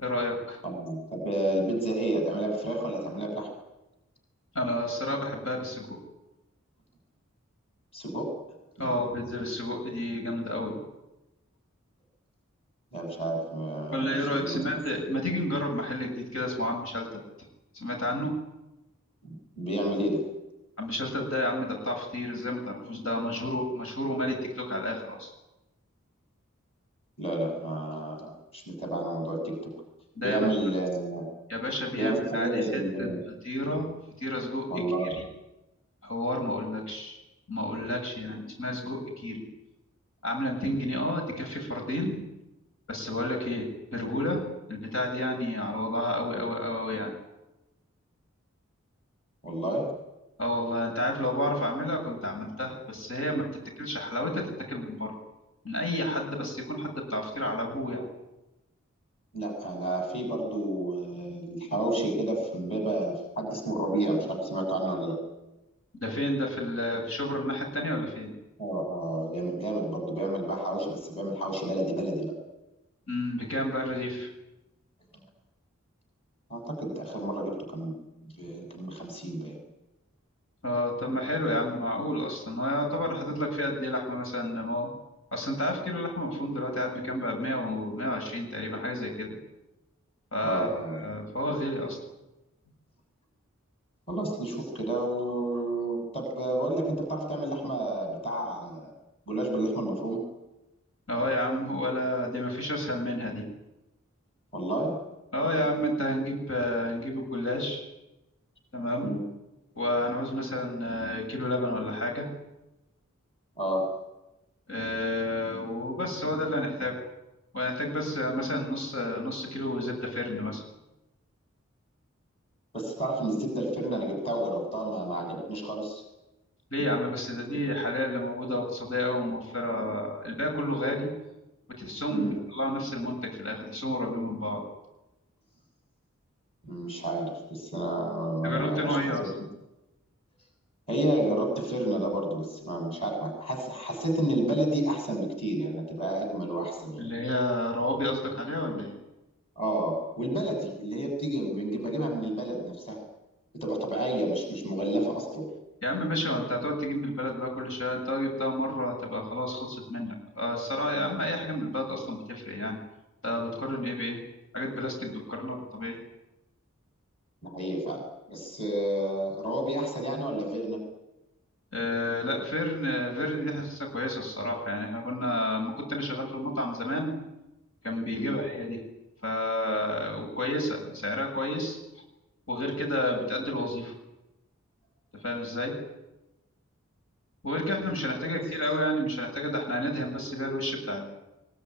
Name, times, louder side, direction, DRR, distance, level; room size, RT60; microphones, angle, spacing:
voice 1, 0.0-0.6 4.5-6.0 8.8-10.8 13.9-17.1 17.7-18.3 20.8-25.3 30.2-30.5 31.5-33.1 33.4-33.9 34.2-34.7 35.0-35.2 36.0-37.2 37.5-39.4 40.2-42.2 42.9-44.4 44.7-47.1 50.4-55.1 55.6-58.1 66.0-68.3 73.1-74.3 80.6-84.9 85.3-89.4 90.3-90.7 91.0-92.0 101.1-103.5 105.3-107.9 108.7-109.1 109.8-112.3 114.7-117.0 117.5-120.6 126.7-131.1 131.7-134.6 138.4-139.5 147.0-148.9 155.8-162.8 163.2-164.2 164.5-166.0 171.7-177.2 177.8-178.8 179.2-181.8 182.5-183.9 185.2-185.8 187.4-191.0, left 1 dB, 70° left, 2 dB, 7.3 m, -30 dB
voice 2, 0.6-3.5 7.9-8.3 8.8-8.9 12.9-14.0 14.4-14.8 19.2-20.2 27.2-29.7 30.2-31.3 32.0-33.2 34.7-35.1 49.4-49.9 59.3-65.2 68.6-72.3 76.5-78.0 78.2-79.6 90.4-91.0 94.1-98.9 99.3-100.2 104.5-105.0 109.0-109.2 113.6-113.9 122.7-126.0 132.1-132.3 136.6-139.1 140.9-147.1 149.6-153.0 153.6-155.5 167.4-170.8 178.1-178.3 188.2-188.3, right 1 dB, 30° left, 3 dB, 7.9 m, -30 dB
24.0 x 23.0 x 9.9 m, 0.97 s
head